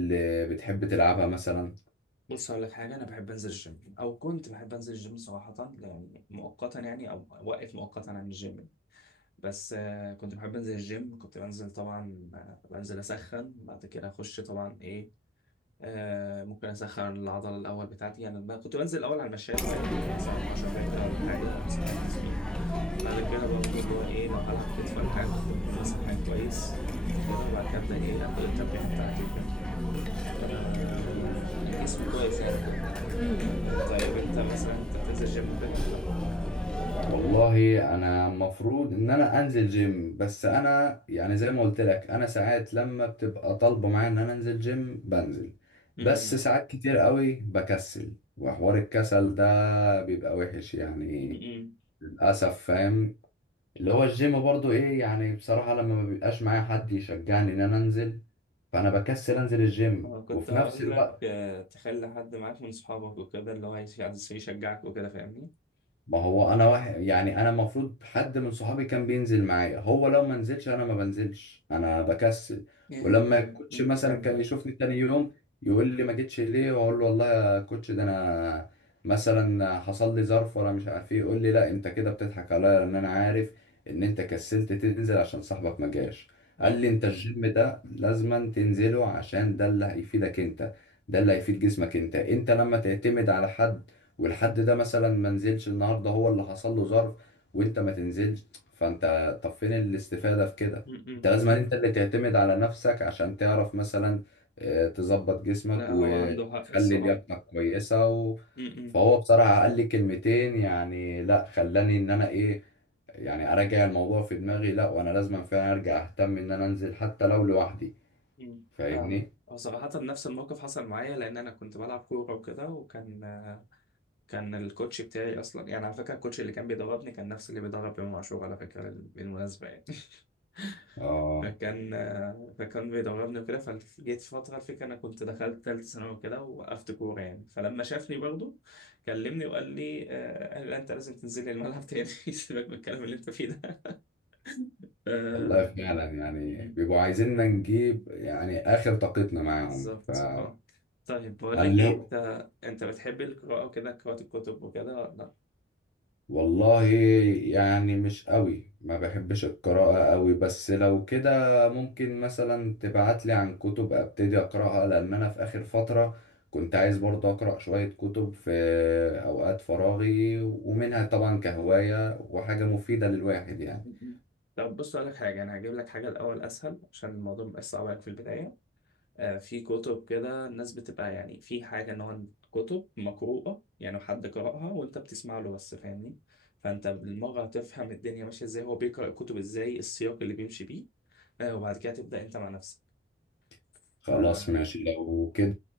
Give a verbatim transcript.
اللي بتحب تلعبها مثلا؟ بص هقول لك حاجه، انا بحب انزل الجيم او كنت بحب انزل الجيم صراحه، يعني مؤقتا يعني او وقف مؤقتا عن الجيم. بس آه، كنت بحب انزل الجيم، كنت بنزل طبعا، آه، بنزل اسخن، بعد كده اخش طبعا ايه، آه ممكن اسخن العضله الاول بتاعتي. يعني بقى كنت بنزل الاول على المشاية يعني مثلا عشر دقايق كده ولا حاجه، بس بعد كده بقى اللي هو ايه، لو هلعب كتف ولا حاجه كنت بسخن كويس كده، وبعد كده ابدا ايه اخد التمرين بتاعتي كده. آه، جسمي كويس يعني. طيب انت مثلا انت بتنزل جيم كده؟ والله انا المفروض ان انا انزل جيم، بس انا يعني زي ما قلت لك، انا ساعات لما بتبقى طالبه معايا ان انا انزل جيم بنزل، بس امم ساعات كتير قوي بكسل، وحوار الكسل ده بيبقى وحش يعني، امم للاسف فاهم. اللي هو الجيم برضو ايه يعني، بصراحة لما ما بيبقاش معايا حد يشجعني ان انا انزل، فانا بكسل انزل الجيم، اه كنت وفي نفس هقول لك، الوقت آه، تخلي حد معاك من صحابك وكده اللي هو يش- يشجعك وكده، فاهمني؟ ما هو انا واحد يعني، انا المفروض حد من صحابي كان بينزل معايا، هو لو ما نزلش انا ما بنزلش، انا بكسل. ولما أمم، الكوتش أمم، مثلا كان فاهم. يشوفني تاني يوم يقول لي ما جيتش ليه، واقول له والله يا كوتش ده انا مثلا حصل لي ظرف ولا مش عارف ايه، يقول لي لا انت كده بتضحك عليا، لان انا عارف ان انت كسلت تنزل عشان صاحبك ما جاش. قال لي انت الجيم ده لازما تنزله، عشان ده اللي هيفيدك انت، ده اللي هيفيد جسمك انت. انت لما تعتمد على حد، والحد ده مثلا ما نزلش النهارده، هو اللي حصل له ظرف وانت ما تنزلش، فانت طب فين الاستفادة في كده؟ انت أمم. لازم انت اللي تعتمد على نفسك عشان تعرف مثلا آه، تظبط جسمك لا هو عنده حق وتخلي الصراحة. لياقتك كويسة و... أمم. فهو بصراحة قال لي كلمتين يعني، لا خلاني ان انا ايه، يعني اراجع الموضوع في دماغي، لا وانا لازم فعلا ارجع اهتم ان انا انزل حتى لو لوحدي. أمم. فاهمني؟ فاهمك. هو صراحة نفس الموقف حصل معايا، لأن أنا كنت بلعب كورة وكده، وكان آه، كان الكوتش بتاعي أصلا، يعني على فكرة الكوتش اللي كان بيدربني كان نفس اللي بيدرب إمام عاشور على فكرة، بالمناسبة يعني. اه. فكان آه، فكان بيدربني وكده، فجيت في فترة الفكرة أنا كنت دخلت تالتة ثانوي وكده ووقفت كورة يعني، فلما شافني برضه كلمني وقال لي آه، قال لي لا أنت لازم تنزل لي الملعب تاني. سيبك من الكلام اللي أنت فيه ده. والله آه، فعلا يعني بيبقوا عايزيننا نجيب يعني اخر طاقتنا معاهم، ف بالظبط اه. طيب بقول قال لك ايه، له انت انت بتحب القراءة وكده، قراءة الكتب وكده ولا لا؟ والله يعني مش قوي، ما بحبش القراءة قوي، بس لو كده ممكن مثلا تبعت لي عن كتب ابتدي اقراها، لان انا في اخر فترة كنت عايز برضه اقرا شوية كتب في اوقات فراغي، ومنها طبعا كهواية وحاجة مفيدة للواحد يعني. م-م. طب بص اقول لك حاجة، انا هجيب لك حاجة الاول اسهل عشان الموضوع مبقاش صعب عليك في البداية. آه في كتب كده الناس بتبقى يعني في حاجة ان هو كتب مقروءة، يعني حد قرأها وانت بتسمع له بس، فاهمني؟ فانت بالمرة هتفهم الدنيا ماشية ازاي، هو بيقرأ الكتب ازاي، السياق اللي بيمشي بيه. آه وبعد كده تبدأ انت مع نفسك. ف خلاص ماشي لو كده.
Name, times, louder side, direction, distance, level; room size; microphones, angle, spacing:
voice 1, 0.0-1.7 31.1-31.4 37.1-45.5 46.0-51.3 52.2-53.1 53.8-58.2 58.7-61.1 66.1-72.6 73.0-75.3 75.6-78.6 79.0-83.5 83.9-86.2 86.6-90.7 91.1-93.8 94.2-97.1 97.5-98.4 98.8-100.8 101.2-104.2 104.6-106.3 106.7-108.4 108.9-112.6 113.1-117.9 118.8-119.2 131.0-131.5 145.3-150.4 151.5-152.0 156.3-166.2 166.5-173.8 194.0-195.5, left 1 dB, 75° left, 1.1 m, -26 dB
voice 2, 2.3-9.1 9.4-15.1 15.8-26.7 27.2-29.5 30.4-32.8 33.6-36.0 46.0-46.3 51.2-51.8 60.0-65.5 72.9-74.4 86.6-86.8 100.9-101.3 105.7-107.1 108.6-109.0 118.4-118.7 118.9-119.2 119.5-123.6 124.3-130.2 130.5-131.0 131.4-144.0 144.4-144.7 145.1-145.8 146.4-146.8 149.6-150.0 150.3-150.6 151.1-155.3 173.8-174.2 174.6-178.5 179.2-186.2 186.6-190.9 191.4-192.7 194.1-194.5, left 2 dB, 60° left, 1.4 m, -36 dB
Chatter, 19.5-37.4, left 1 dB, 5° left, 0.4 m, -31 dB
4.9 x 4.3 x 2.5 m
head